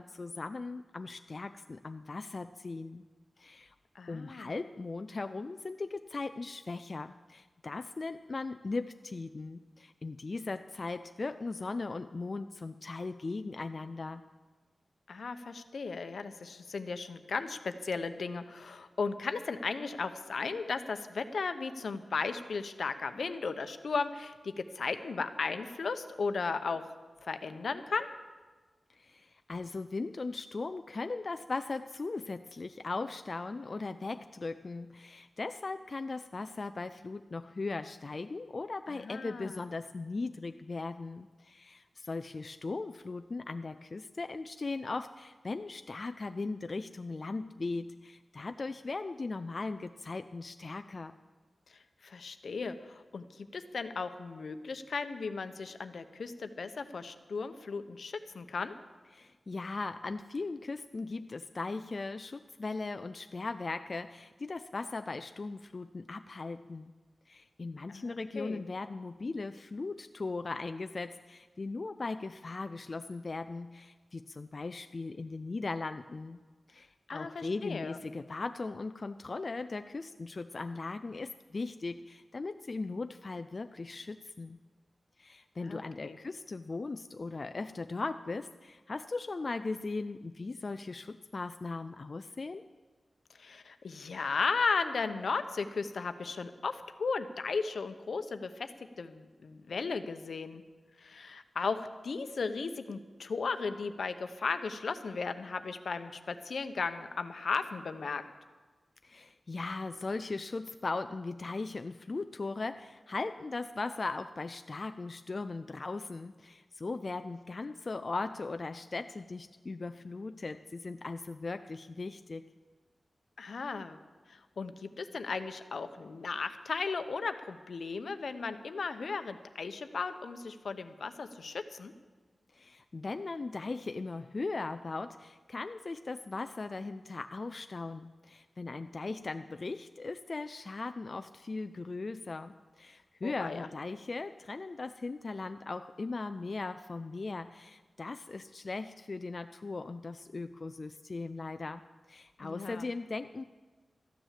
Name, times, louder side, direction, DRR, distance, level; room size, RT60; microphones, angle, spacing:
voice 1, 0.0-3.0 3.4-3.7 4.1-14.2 28.9-51.1 59.1-66.9 67.3-76.4 76.7-84.6 85.2-92.6 109.0-122.4 132.5-151.8 152.1-153.4, left 3 dB, 45° left, 9 dB, 0.4 m, -38 dB
voice 2, 3.9-4.5 15.1-26.8 27.3-28.1 38.9-39.6 52.0-58.7 67.9-68.6 77.1-78.0 85.6-86.2 93.4-98.7 99.0-100.6 101.0-108.2 123.4-124.0 124.3-131.9 143.2-143.7 152.4-152.9, left 4 dB, 80° left, 9 dB, 0.8 m, -36 dB
13.5 x 10.0 x 7.5 m, 1.3 s
wide cardioid pair, 95°, 0 cm